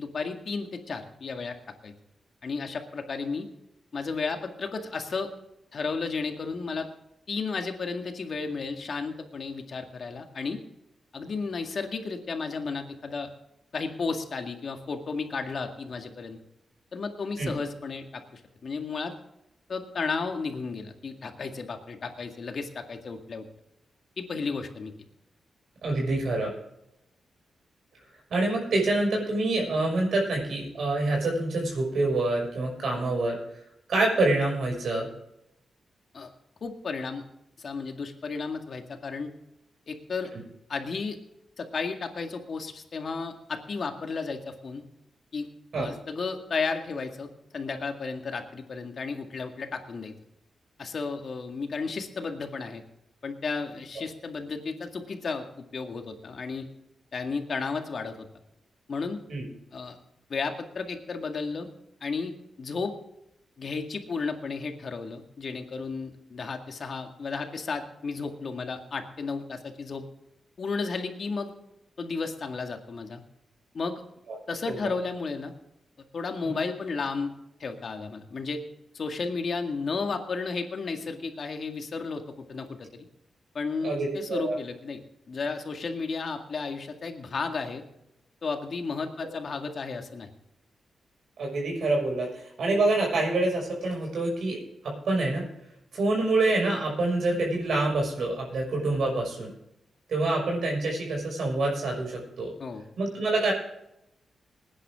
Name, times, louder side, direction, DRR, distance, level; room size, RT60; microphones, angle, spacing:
voice 1, 0.0-1.6 1.8-1.9 2.4-3.5 3.9-5.3 5.7-6.9 7.3-10.6 11.1-13.3 13.7-16.4 16.9-19.1 19.7-23.5 24.2-24.9 36.1-36.3 36.6-37.2 37.6-39.3 39.9-40.3 40.7-41.2 41.6-44.8 45.3-45.5 45.8-50.1 50.8-52.8 53.2-56.7 57.1-58.3 58.9-59.2 59.7-60.0 60.3-61.7 62.0-62.3 62.6-62.9 63.6-70.0 70.6-71.5 72.0-73.2 73.7-74.0 74.5-75.5 76.1-77.3 77.6-78.6 78.9-83.1 83.5-85.0 85.3-87.8 88.4-90.3 102.6-102.8, left 4 dB, 55° left, 5 dB, 2.0 m, -33 dB
voice 2, 25.8-26.5 28.3-33.4 33.9-35.1 45.7-45.9 59.3-59.4 74.7-74.8 83.8-84.6 91.4-94.6 94.8-95.4 95.9-99.5 100.1-102.5 103.0-103.5, right 2 dB, 70° right, -1 dB, 6.0 m, -26 dB
20.0 x 10.0 x 3.7 m, 0.84 s
cardioid pair, 75°, 0 cm